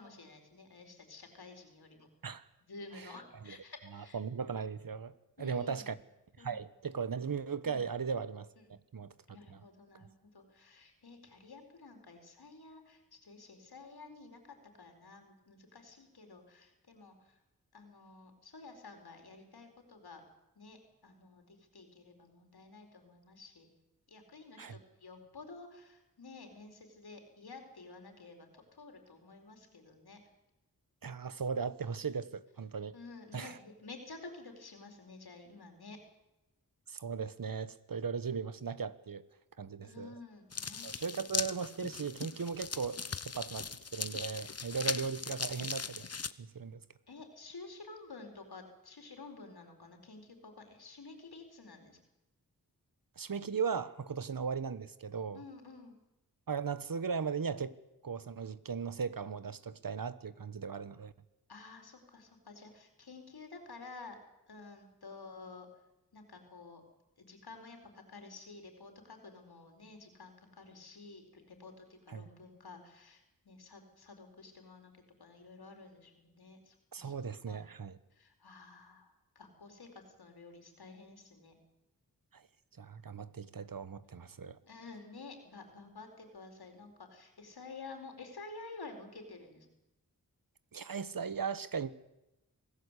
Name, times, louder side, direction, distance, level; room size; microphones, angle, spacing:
voice 1, 0.0-2.1 2.6-4.2 5.4-5.9 6.4-6.6 7.6-7.8 9.3-17.4 17.7-20.2 20.6-23.7 24.1-30.2 32.9-36.0 39.8-41.0 47.1-52.0 55.3-56.0 61.5-64.2 64.5-65.7 66.1-66.8 67.2-77.2 77.5-77.6 78.1-81.6 84.6-89.7, left 3 dB, 85° left, 4.4 m, -51 dB
voice 2, 3.9-5.1 5.4-5.9 6.4-9.6 24.6-24.7 31.0-32.9 33.3-33.6 36.9-39.2 39.6-40.1 40.8-46.1 46.4-46.8 53.2-55.4 56.5-57.7 58.0-61.1 72.1-72.3 76.9-78.0 82.3-82.4 82.8-84.6 90.7-91.9, right 6 dB, 65° right, 1.2 m, -37 dB
sound 1, 40.5-46.3, left 5 dB, 40° left, 1.0 m, -39 dB
26.5 x 17.0 x 8.4 m
wide cardioid pair, 55°, 37 cm